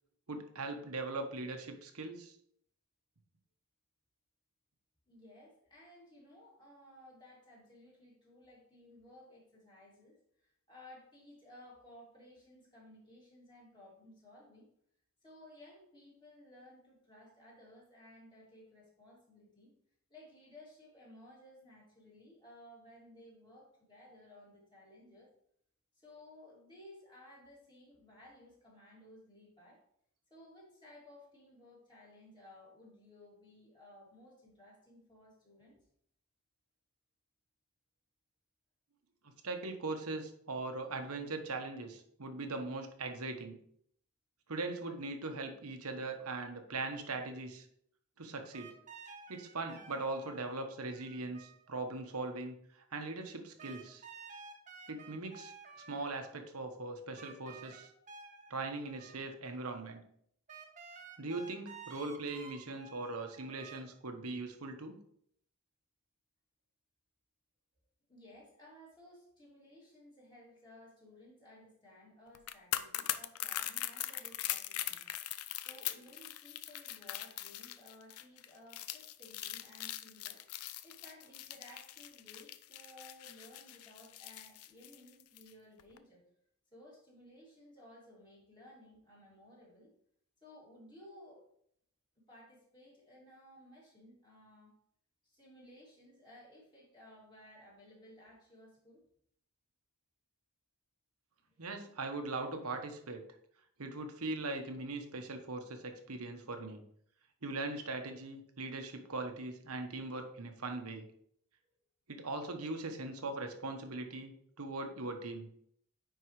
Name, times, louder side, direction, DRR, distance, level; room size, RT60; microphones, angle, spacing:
voice 1, 0.3-2.3 39.4-43.6 44.5-47.7 48.2-48.7 49.3-52.6 52.9-54.0 54.9-55.5 55.9-57.9 58.5-60.0 61.2-65.0 101.6-103.2 103.8-106.8 107.4-111.1 112.1-115.5, right 3 dB, 80° right, 5 dB, 1.1 m, -40 dB
voice 2, 5.1-14.7 15.2-19.7 20.1-25.3 25.9-29.8 30.3-35.8 68.1-75.1 75.6-86.2 86.7-89.9 90.4-91.4 92.3-94.7 95.2-99.0 101.5-101.6 111.6-111.7, left 1 dB, 20° left, -6 dB, 2.7 m, -57 dB
sound 1, 48.5-51.8 53.6-56.3 57.2-59.3 59.6-59.7 60.5-63.8, right 4 dB, 35° right, 1.1 m, -52 dB
sound 2, 72.3-85.5 85.8-86.0, left 13 dB, 80° left, 0.4 m, -41 dB
9.5 x 4.6 x 3.2 m, 0.68 s
head